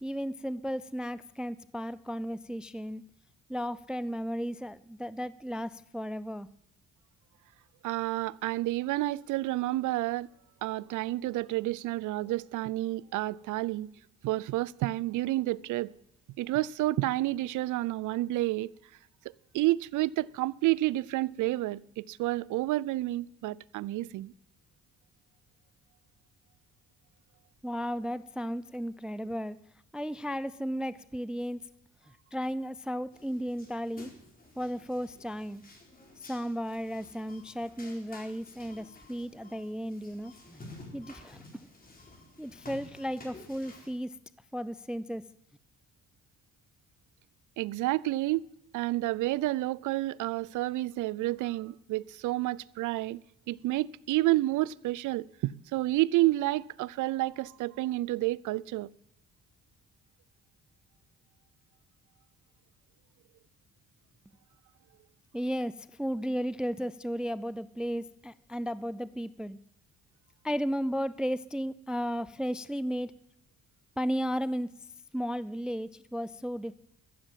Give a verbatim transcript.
Even simple snacks can spark conversation, laughter, and memories uh, that, that last forever. Uh, and even I still remember uh, trying to the traditional Rajasthani uh, thali for first time during the trip. It was so tiny dishes on a one plate, so each with a completely different flavor. It was overwhelming but amazing. Wow, that sounds incredible. I had a similar experience trying a South Indian thali for the first time. Sambar, rasam, chutney, rice, and a sweet at the end, you know. It, it felt like a full feast for the senses. Exactly, and the way the local uh, service everything with so much pride, it make even more special. So eating like uh, felt like a stepping into their culture. Yes, food really tells a story about the place a- and about the people. I remember tasting a freshly made paniyaram in small village. It was so different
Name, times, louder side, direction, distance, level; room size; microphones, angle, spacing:
voice 1, 0.0-3.0 3.5-6.5 27.6-29.6 29.9-31.6 32.3-34.1 34.6-35.6 36.3-40.6 40.9-41.4 42.4-44.2 44.5-45.3 65.3-69.6 70.4-73.1 74.0-74.7 75.1-76.7, equal, 5° right, 0.4 m, -34 dB
voice 2, 7.8-10.3 10.6-13.9 14.2-15.9 16.4-18.7 19.5-24.3 47.6-48.5 48.7-53.2 53.5-58.9, right 17 dB, 80° right, 0.5 m, -30 dB
sound 1, 33.1-43.9, left 2 dB, 30° left, 4.2 m, -52 dB
15.0 x 7.4 x 7.3 m
cardioid pair, 90°, 30 cm